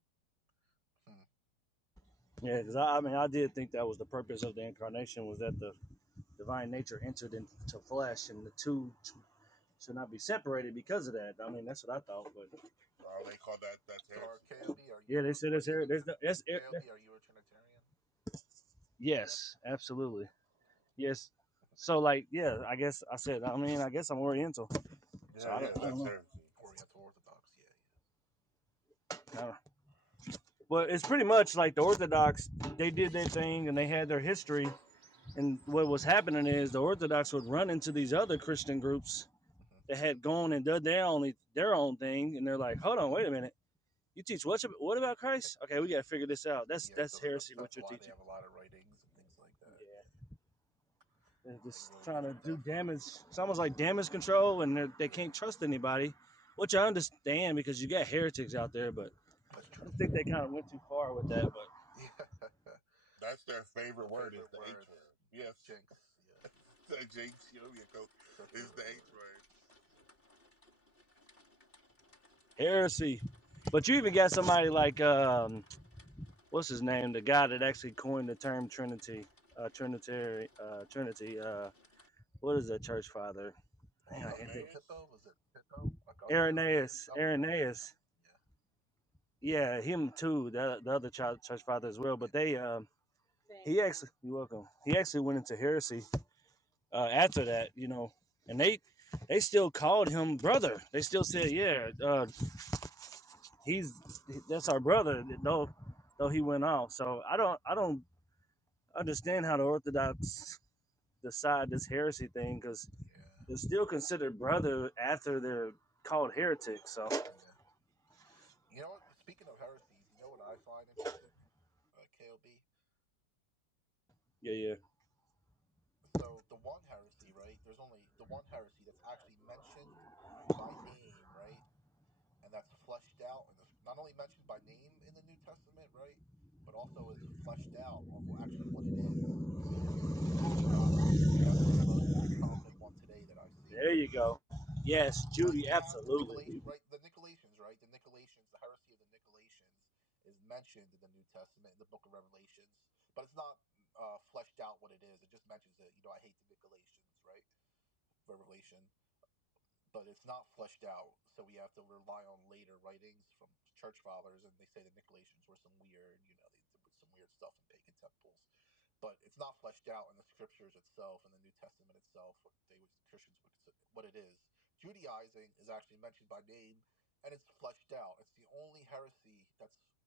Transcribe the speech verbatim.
Hmm. Yeah, because I, I mean, I did think that was the purpose of the incarnation, was that the divine nature entered into flesh, and the two should not be separated because of that. I mean, that's what I thought. But oh, they call that that's heresy. Yeah, they said it's here. There's no. That's, K L B, are you a Trinitarian? Yes, absolutely. Yes. So, like, yeah, I guess I said. I mean, I guess I'm Oriental. Yeah, so yeah, I, that's I heresy. Oriental Orthodox. Yeah. yeah. But it's pretty much like the Orthodox. They did their thing and they had their history. And what was happening is the Orthodox would run into these other Christian groups that had gone and done their only their own thing, and they're like, "Hold on, wait a minute. You teach what? What about Christ? Okay, we got to figure this out. That's yeah, that's so heresy. That's what you're teaching." They have a lot of writings and things like that. Yeah, they're just really trying to do damage. It's almost like damage control, and they can't trust anybody, which I understand because you got heretics out there. But I think they kind of went too far with that. But yeah. That's their favorite word favorite is the word. H word. Yes, jinx. Yeah. Jinx, you know, is the H word. Heresy. But you even got somebody like, um, what's his name? The guy that actually coined the term Trinity, uh, Trinitary, uh, Trinity. Uh, what is that church father? Man, I can't think. Pippo? Was it Pippo? Irenaeus. Irenaeus. Yeah. yeah, him too. The, the other church father as well. But they, um, he actually, you're welcome. He actually went into heresy uh, after that, you know, and they they still called him brother. They still said, yeah. Uh, He's that's our brother, though. Though he went off, so I don't I don't understand how the Orthodox decide this heresy thing, because yeah. they're still considered brother after they're called heretics. So yeah. You know what? Speaking of heresies, you know what I find interesting? Uh, K L B. Yeah, yeah. So the one heresy, right? There's only the one heresy that's actually mentioned by name, right? And that's fleshed out, and not only mentioned by name in the New Testament, right, but also is fleshed out of actually what it is. That's the most prominent one today that I see. There you go. Yes, Judy, like, absolutely. The right, the Nicolaitans, right? The Nicolaitans, the heresy of the Nicolaitans is mentioned in the New Testament, in the Book of Revelations, but it's not uh, fleshed out what it is. It just mentions it. You know, I hate the Nicolaitans, right? Revelation. But it's not fleshed out, so we have to rely on later writings from church fathers, and they say the Nicolaitans were some weird, you know, they did some weird stuff in pagan temples. But it's not fleshed out in the scriptures itself, in the New Testament itself, what they would, Christians would consider what it is. Judaizing is actually mentioned by name, and it's fleshed out. It's the only heresy that's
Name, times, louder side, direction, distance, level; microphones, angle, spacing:
voice 1, 2.4-5.7 6.4-9.1 9.9-12.6 13.2-13.3 15.1-16.8 19.0-20.3 21.0-21.3 21.8-24.8 25.5-26.1 29.1-29.6 30.2-30.4 30.7-34.8 35.3-39.3 39.9-43.5 44.3-47.5 49.8-50.0 51.4-59.1 59.9-62.0 72.6-73.3 73.7-75.6 76.2-76.3 76.5-79.3 79.6-81.7 82.4-83.5 84.1-84.3 85.8-85.9 86.3-87.9 89.4-92.9 93.5-96.2 96.9-98.1 98.5-108.0 108.9-110.6 111.2-112.9 113.5-115.8 116.0-117.4 121.0-121.2 124.4-124.8 130.2-130.6 138.2-142.5 143.7-145.8 146.1-146.6, right 1 dB, 5° left, 0.3 m, -33 dB
voice 2, 13.0-14.3 20.6-20.8 25.3-26.5 29.9-30.0 63.2-65.7 66.4-66.5 66.9-69.4 84.1-84.8, right 3 dB, 35° right, 6.1 m, -46 dB
voice 3, 14.1-16.1 16.6-17.9 19.2-19.4 19.7-19.8 20.2-20.3 26.6-27.8 39.7-39.8 46.8-50.1 51.2-52.8 55.0-55.4 59.0-59.1 59.5-60.0 61.9-63.3 64.1-64.9 65.6-66.5 68.3-69.1 69.5-70.1 73.6-73.7 84.1-86.6 87.1-87.7 88.2-88.4 92.2-92.3 101.4-101.6 113.0-113.5 117.3-117.5 118.1-121.3 121.9-122.6 126.0-130.3 130.6-131.6 132.4-136.2 136.7-139.2 140.2-141.2 141.4-142.0 142.3-143.8 145.4-149.8 150.2-152.9 153.2-157.4 158.3-158.9 159.9-166.6 166.9-172.4 172.7-176.8 177.2-179.9, right 3 dB, 70° right, 8.5 m, -54 dB
sound 1, 32.8-38.5, right 4 dB, 85° right, 4.1 m, -62 dB
sound 2, 66.4-82.1, left 1 dB, 30° left, 6.4 m, -66 dB
omnidirectional pair, 1.9 m